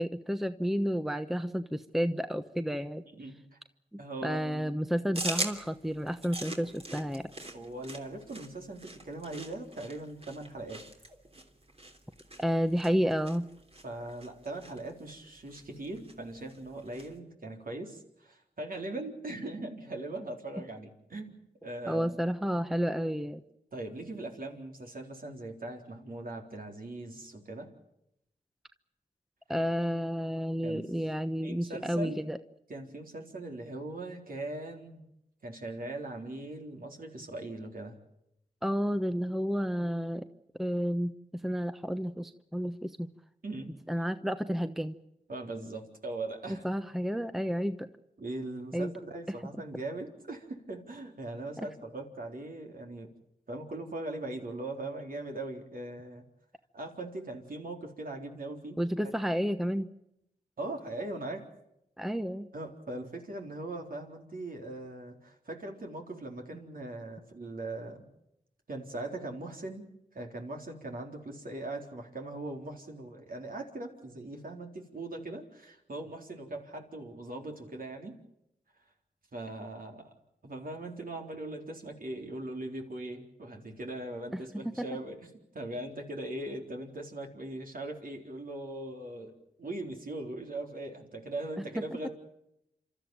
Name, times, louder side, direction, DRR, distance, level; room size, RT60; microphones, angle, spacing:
voice 1, 0.0-3.0 3.9-7.3 12.4-13.5 21.9-23.4 29.5-32.4 38.6-40.2 40.6-41.1 41.4-43.1 43.9-44.9 46.6-47.9 48.7-48.9 51.6-51.7 58.8-59.9 62.0-62.5 84.3-84.9, equal, ahead, 10 dB, 1.1 m, -31 dB
voice 2, 3.1-3.6 4.0-4.9 7.5-10.8 13.8-22.2 23.7-27.7 30.6-30.9 31.4-32.2 32.7-35.1 35.4-38.0 43.4-43.7 45.3-46.6 48.2-53.1 53.5-56.2 56.7-58.8 60.6-61.5 62.5-68.1 68.7-78.2 79.3-80.1 80.4-85.2 85.5-92.1, right 2 dB, 60° right, 2 dB, 3.9 m, -40 dB
sound 1, 5.1-17.2, right 1 dB, 35° right, 3.2 m, -43 dB
28.5 x 13.0 x 9.1 m, 0.82 s
cardioid pair, 40°, 17 cm